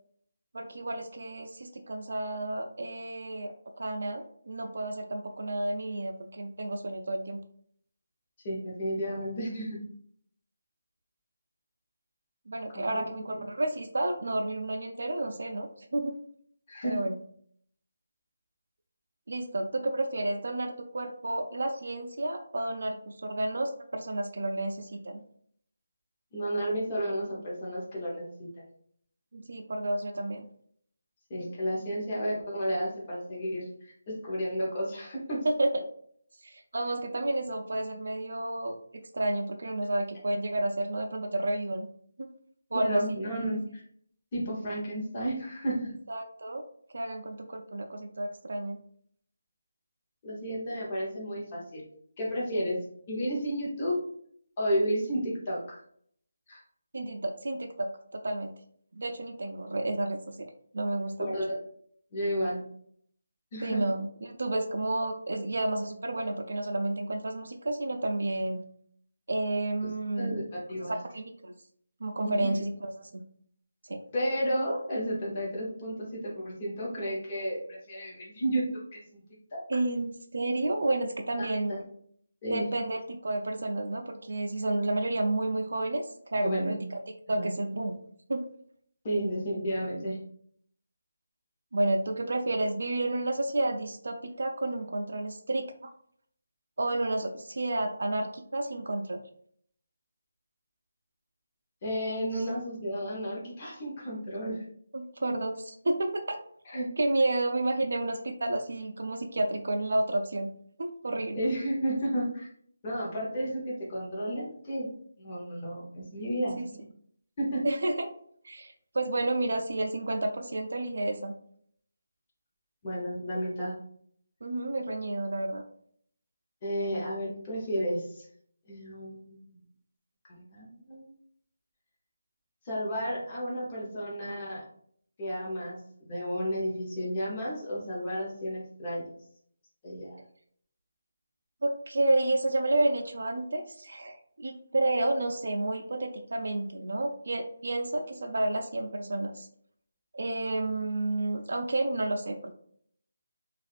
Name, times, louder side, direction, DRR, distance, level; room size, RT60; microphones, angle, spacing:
voice 1, 0.5-7.4 12.5-16.1 16.8-17.2 19.3-25.2 29.3-30.5 35.4-35.8 36.4-38.7 39.1-41.9 42.2-42.3 42.7-43.2 46.1-46.6 46.9-48.8 56.9-58.5 58.9-61.4 63.6-68.6 69.3-70.4 70.9-71.5 72.0-73.2 73.8-74.0 79.7-81.7 82.5-86.0 86.3-86.8 87.3-87.9 88.3-88.5 91.7-95.9 96.8-99.2 102.3-102.4 104.9-106.4 107.0-110.5 110.8-111.4 116.6-116.7 117.6-118.1 118.4-121.3 124.4-125.6 141.6-149.5 150.1-152.5, right 2 dB, 65° right, 2 dB, 0.3 m, -31 dB
voice 2, 8.4-9.8 12.7-13.1 13.3-13.4 16.7-17.0 26.3-28.7 31.3-35.4 42.7-43.8 44.3-45.9 50.2-51.8 52.2-52.8 53.1-54.0 54.6-55.8 56.5-56.6 61.2-61.6 62.1-62.6 63.5-63.9 69.8-69.9 70.2-70.9 72.2-72.5 74.1-79.2 79.5-79.6 81.4-81.8 82.4-82.7 86.4-86.7 87.4-87.5 89.0-90.2 101.8-104.6 106.6-106.9 111.3-112.5 112.8-114.9 115.2-116.8 117.4-117.6 122.8-123.7 126.6-128.2 128.7-129.4 130.5-131.1 132.6-134.6 135.2-139.1 139.8-140.2, equal, 25° left, -5 dB, 0.8 m, -32 dB
2.5 x 2.3 x 3.3 m, 0.63 s
figure-of-eight pair, 175°, 0 cm